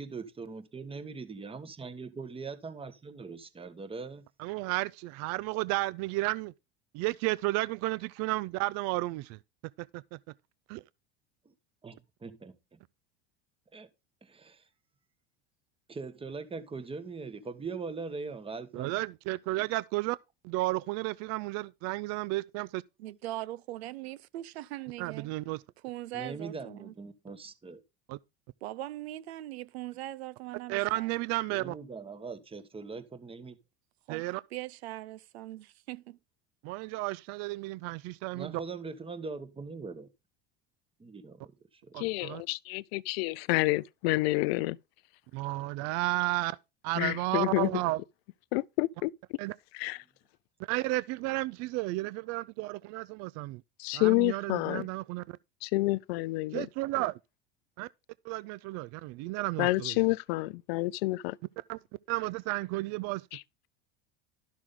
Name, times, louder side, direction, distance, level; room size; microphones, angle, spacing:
voice 1, 0.0-4.2 11.8-12.8 13.7-13.9 14.2-14.6 15.9-19.0 26.1-27.8 31.5-33.6 38.3-40.1 41.0-42.1, right 4 dB, 20° right, 1.4 m, -41 dB
voice 2, 4.4-6.5 6.9-9.4 9.8-10.2 10.7-10.8 18.7-20.2 20.4-22.8 25.0-25.6 28.1-28.2 30.7-31.8 34.1-34.4 36.6-38.6 41.9-42.4 45.3-46.6 46.8-48.0 49.4-49.5 50.7-53.6 53.9-55.4 56.5-57.1 57.8-57.9 58.2-60.0 61.7-61.8 62.1-63.2, right 20 dB, 60° right, 0.5 m, -32 dB
voice 3, 23.0-25.3 25.8-26.9 28.6-31.2 34.1-36.2, right 16 dB, 85° right, 0.8 m, -41 dB
voice 4, 42.0-44.8 47.0-47.7 48.5-49.1 49.7-50.0 53.8-54.8 55.6-56.7 59.6-61.4 63.3-63.4, left 21 dB, 75° left, 0.5 m, -29 dB
12.5 x 6.1 x 3.7 m
supercardioid pair, 100°, 31 cm